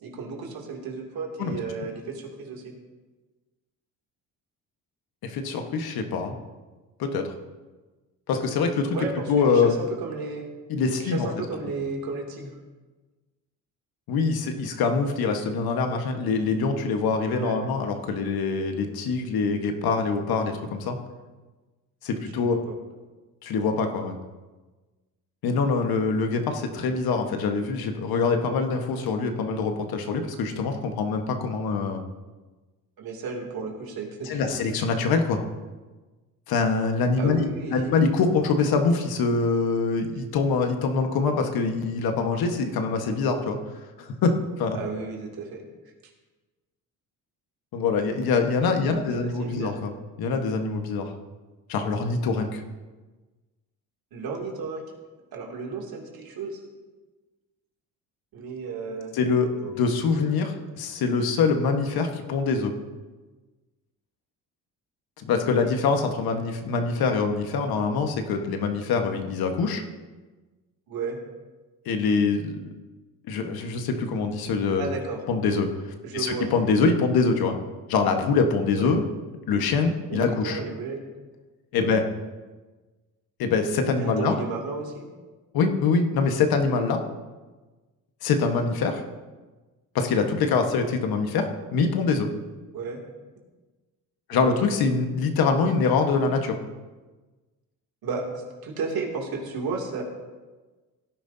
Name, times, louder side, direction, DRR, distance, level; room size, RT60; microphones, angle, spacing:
voice 1, 0.0-2.7 8.9-10.5 11.0-12.6 17.3-17.6 22.4-22.7 33.0-34.4 37.2-37.9 44.7-45.9 48.8-49.7 54.1-54.8 55.3-56.6 58.3-59.1 59.6-59.7 65.5-65.7 70.9-71.2 74.8-75.2 76.0-76.5 78.7-78.9 80.1-81.0 81.8-82.0 83.9-85.1 92.7-93.0 94.3-94.6 98.0-100.0, right 4 dB, 70° right, 0 dB, 2.7 m, -33 dB
voice 2, 5.2-6.3 7.0-7.3 8.3-9.0 9.3-9.8 10.7-11.3 14.1-21.0 22.0-22.5 23.4-24.1 25.4-32.0 34.2-35.4 36.5-43.6 44.0-44.8 47.7-49.9 50.2-51.1 51.7-52.6 59.1-62.7 65.2-69.8 71.8-72.6 73.3-74.8 75.3-75.7 76.1-77.6 77.9-79.0 79.5-80.6 81.7-82.0 83.4-84.3 85.5-87.0 88.2-89.0 89.9-92.3 94.3-96.6, left 4 dB, 70° left, 5 dB, 1.4 m, -24 dB
17.0 x 10.5 x 2.8 m, 1.3 s
cardioid pair, 85°, 38 cm